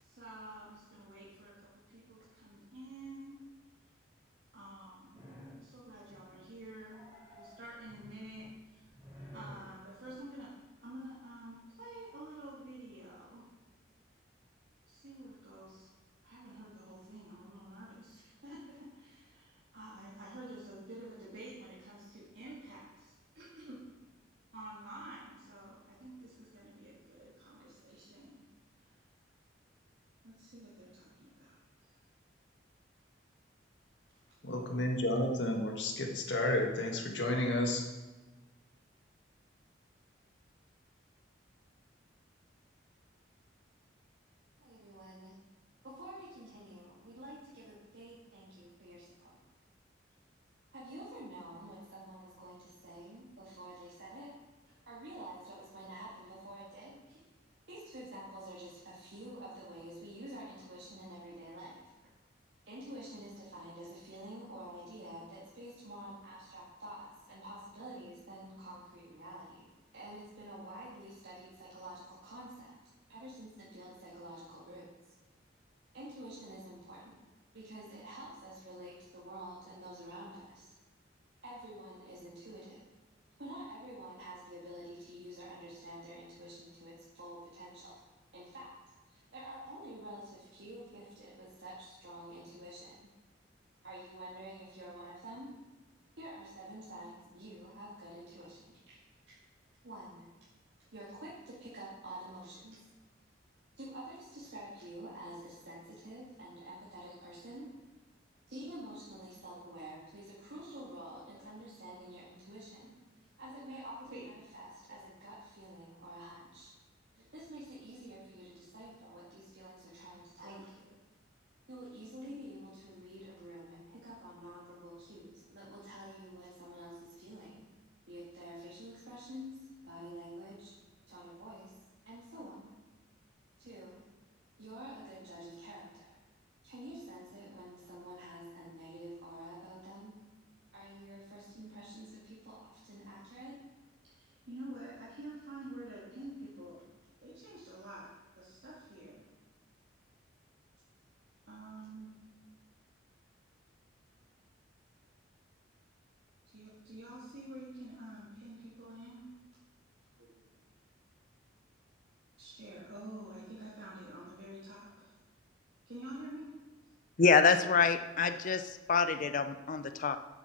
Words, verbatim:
So I'm just gonna wait for a couple people to come in. Um, I'm so glad y'all are here. We'll start in a minute. Um, but first I'm gonna I'm gonna um, play a little video. See where it goes. I haven't heard the whole thing. I'm a little nervous. uh, I heard there's a bit of a debate when it comes to impacts online. So I think this is going to be a good conversation. Let's see what they're talking about. Welcome in, Jonathan. We're just getting started. Thanks for joining us. Hi, everyone. Before we continue, we'd like to give a big thank you for your support. Have you ever known what someone was going to say before they said it? Or realized what was going to happen before it did? These two examples are just a few of the ways we use our intuition in everyday life. Intuition is defined as a feeling or idea that's based more on abstract thoughts and possibilities than concrete reality, and has been a widely studied psychological concept ever since the field's psychological roots. Intuition is important because it helps us relate to the world and those around us. Everyone is intuitive, but not everyone has the ability to use or understand their intuition to its full potential. In fact, there are only a relative few gifted with such strong intuition. Are you wondering if you're one of them? Here are seven signs you have good intuition. One, you're quick to pick up on emotions. Do others describe you as a sensitive and empathetic person? Being emotionally self-aware plays a crucial role in understanding your intuition, as it may often manifest as a gut feeling or a hunch. This makes it easier for you to decipher what these feelings are trying to tell you. You will easily be able to read a room and pick up on nonverbal cues that will tell you what someone else is feeling, be it their facial expressions, body language, tone of voice, and so on. Two, you're a good judge of character. Can you sense it when someone has a negative aura about them? Are your first impressions of people often accurate? You know what? I can't find where to pin people. They changed a lot of stuff here. Um, do, y do y'all see where you can um, pin people in? Share. Oh, I think I found it on the very top. Can y'all hear me? Yeah, that's right. I just spotted it on, on the top.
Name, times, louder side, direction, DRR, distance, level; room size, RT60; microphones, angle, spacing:
voice 1, 0.0-3.4 4.5-5.2 5.6-7.0 7.3-8.9 9.3-10.5 10.8-13.5 14.9-15.9 16.2-23.9 24.5-28.4 28.8-28.9 30.2-32.0 44.6-45.4 45.8-49.4 50.7-54.3 54.6-57.2 57.7-61.9 62.7-69.7 69.9-72.8 73.1-74.9 75.9-77.2 77.5-80.7 81.4-82.8 83.4-88.0 88.3-88.8 89.0-93.0 93.8-95.5 96.2-99.0 99.3-99.4 99.8-100.3 100.9-102.8 103.8-107.8 108.5-116.7 117.1-121.0 121.7-127.7 128.1-130.7 131.1-131.7 132.0-132.7 133.6-134.0 134.6-136.2 136.6-140.2 140.7-143.6 144.0-146.8 147.2-149.3 151.5-152.1 156.5-159.3 160.2-160.5 162.4-165.2 165.9-166.5, right 1 dB, 70° right, -7 dB, 2.1 m, -49 dB
sound 1, 5.1-5.7 6.1-6.5 6.9-10.2, equal, 10° right, 3.8 m, -53 dB
voice 2, 34.4-37.8, left 1 dB, 75° left, 3 dB, 1.6 m, -31 dB
voice 3, 167.2-170.2, left 5 dB, 45° left, 10 dB, 0.5 m, -26 dB
8.1 x 7.9 x 6.3 m, 1.2 s
head